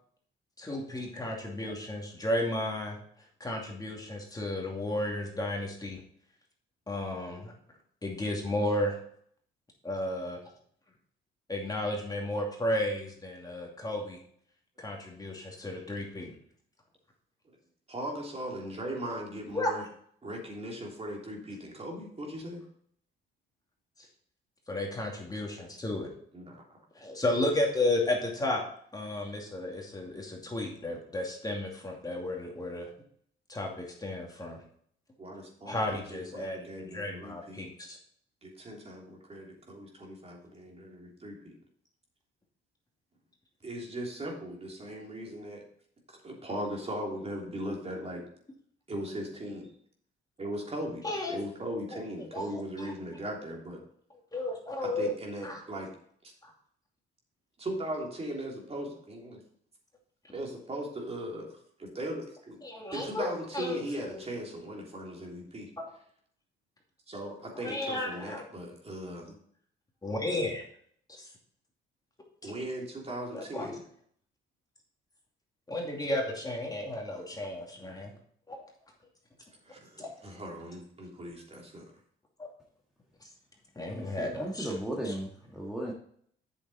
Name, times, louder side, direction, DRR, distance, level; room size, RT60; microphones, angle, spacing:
voice 1, 0.6-3.0 3.4-6.0 6.9-7.5 8.0-8.9 9.8-10.4 11.5-14.2 14.8-16.3 19.5-19.7 24.0-24.1 24.7-26.1 26.9-28.6 28.9-32.9 33.5-34.6 35.6-38.0 51.0-51.4 52.3-52.9 54.3-55.1 55.4-55.6 62.6-63.3 63.5-64.2 65.8-65.9 67.6-68.4 70.0-70.6 71.1-71.3 72.4-72.5 73.3-73.8 75.7-78.1 78.5-78.6 80.0-80.1 82.4-82.5 83.8-84.7 85.0-85.1, left 1 dB, 20° left, 0 dB, 2.5 m, -33 dB
voice 2, 17.9-19.9 20.2-22.6 26.3-26.8 35.2-37.7 38.4-41.6 43.6-45.6 46.1-48.2 48.9-49.7 50.4-53.8 54.8-55.9 56.2-56.3 57.6-59.4 60.3-62.6 62.9-65.7 67.1-69.4 72.4-73.7 79.6-81.9, right 1 dB, 30° right, -1 dB, 3.2 m, -39 dB
voice 3, 83.9-85.9, right 1 dB, ahead, -2 dB, 1.7 m, -36 dB
8.3 x 7.0 x 4.2 m, 0.62 s
cardioid pair, 90°, 20 cm